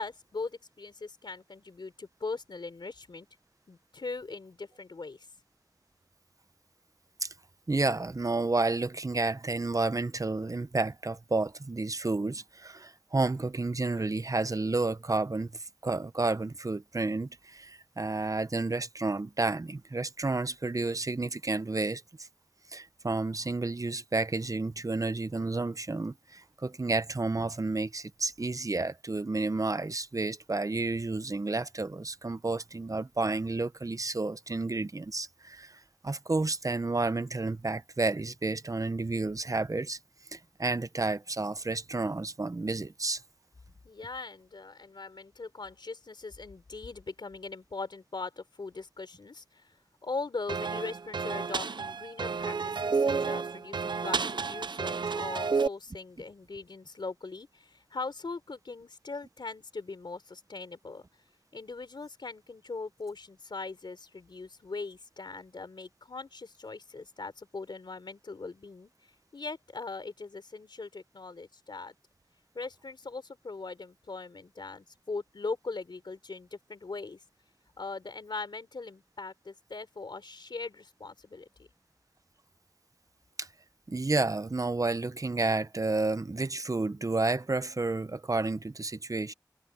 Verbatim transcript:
Thus, both experiences can contribute to personal enrichment, through in different ways. Yeah, no, while looking at the environmental impact of both of these foods, home cooking generally has a lower carbon f- ca- carbon footprint uh, than restaurant dining. Restaurants produce significant waste from single-use packaging to energy consumption. Cooking at home often makes it easier to minimize waste by reusing leftovers, composting, or buying locally sourced ingredients. Of course, the environmental impact varies based on individuals' habits and the types of restaurants one visits. Yeah, and uh, environmental consciousness is indeed becoming an important part of food discussions. Although many restaurants are adopting greener practices such as reducing plastic usage or sourcing ingredients locally, household cooking still tends to be more sustainable. Individuals can control portion sizes, reduce waste, and uh, make conscious choices that support environmental well being. Yet, uh, it is essential to acknowledge that restaurants also provide employment and support local agriculture in different ways. Uh, the environmental impact is therefore a shared responsibility. Yeah, now while looking at um which food do I prefer according to the situation?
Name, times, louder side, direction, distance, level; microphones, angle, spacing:
voice 1, 0.0-3.3 3.7-5.3 43.8-61.0 61.5-71.9 72.5-77.2 77.8-81.7, left 3 dB, 90° left, 3.8 m, -40 dB
voice 2, 7.7-22.3 22.7-40.0 40.3-43.2 83.4-83.5 83.9-89.3, right 3 dB, 50° right, 0.9 m, -31 dB
sound 1, 50.5-55.7, right 4 dB, 85° right, 0.6 m, -30 dB
wide cardioid pair, 45°, 8 cm